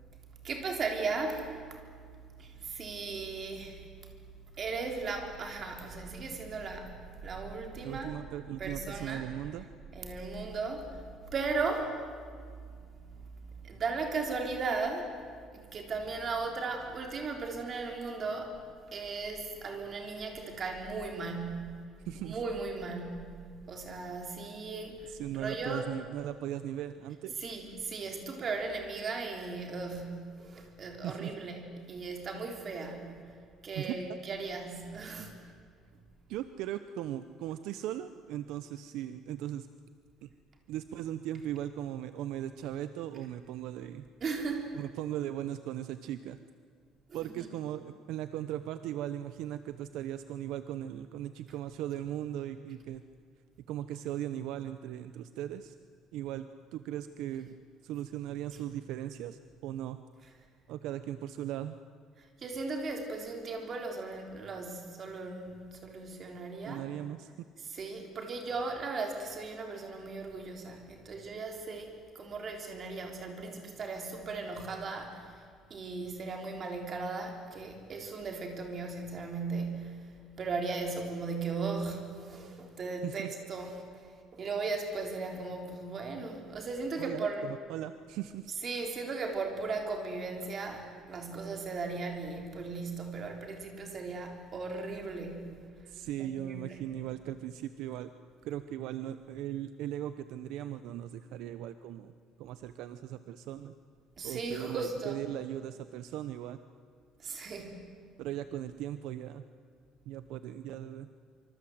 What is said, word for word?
¿Qué pasaría si eres la... Ajá, o sea, sigues siendo la, la última, la última, última persona, persona en el mundo? En el mundo, pero da la casualidad que también la otra última persona en el mundo es alguna niña que te cae muy mal, muy, muy mal. O sea, sí, sí no, rollo... La podías, no la podías ni ver antes. Sí, sí, es tu peor enemiga y... Uh, horrible, y está muy fea. ¿Qué, ¿qué harías? Yo creo que como, como estoy solo, entonces sí, entonces después de un tiempo igual como me, o me deschaveto o me pongo de me pongo de buenas con esa chica. Porque es como en la contraparte igual, imagina que tú estarías con igual con el, con el chico más feo del mundo y, y que y como que se odian igual entre, entre ustedes. Igual, ¿tú crees que solucionarían sus diferencias o no? ¿O cada quien por su lado? Yo siento que después de un tiempo los, los solo, solucionaría. Sí, porque yo la verdad es que soy una persona muy orgullosa. Entonces yo ya sé cómo reaccionaría. O sea, al principio estaría súper enojada y sería muy mal encarada, que es un defecto mío, sinceramente. Pero haría eso como de que, oh, te detesto. Y luego ya después sería como, pues bueno. O sea, siento que por... Hola. Sí, siento que por pura convivencia las cosas se darían y pues listo. Pero al principio sería horrible. Sí, horrible. Yo me imagino igual que al principio igual. Creo que igual no, el, el ego que tendríamos no nos dejaría igual como, como acercarnos a esa persona. Sí, o justo. Pedirle ayuda a esa persona igual. Sí. Pero ya con el tiempo ya, ya puede... Ya,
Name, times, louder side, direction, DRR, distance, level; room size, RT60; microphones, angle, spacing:
voice 1, 0.4-1.8 2.4-3.9 4.5-8.2 8.6-9.3 9.9-11.0 11.3-12.0 12.7-12.8 13.1-15.1 15.5-18.6 18.9-21.9 22.2-23.3 23.7-25.9 27.4-33.2 33.6-35.3 44.2-44.7 47.1-47.5 62.2-66.8 67.7-75.4 75.7-80.1 80.4-87.5 88.6-95.6 96.2-96.9 104.2-105.2 107.2-107.8, right 4 dB, 30° right, 3 dB, 3.6 m, -37 dB
voice 2, 7.8-9.7 22.0-22.4 25.1-27.4 31.0-31.3 33.8-34.0 35.1-35.5 36.3-39.7 40.2-40.3 40.7-44.0 44.7-46.4 47.1-53.0 53.7-55.8 56.1-57.6 57.8-60.0 60.7-61.8 66.6-67.3 83.0-83.3 87.0-88.5 95.9-98.1 98.4-102.1 102.4-103.7 104.2-106.6 108.2-109.4 110.1-111.1, right 12 dB, 65° right, 11 dB, 0.8 m, -38 dB
25.5 x 25.5 x 8.0 m, 2.1 s
cardioid pair, 170°, 0 cm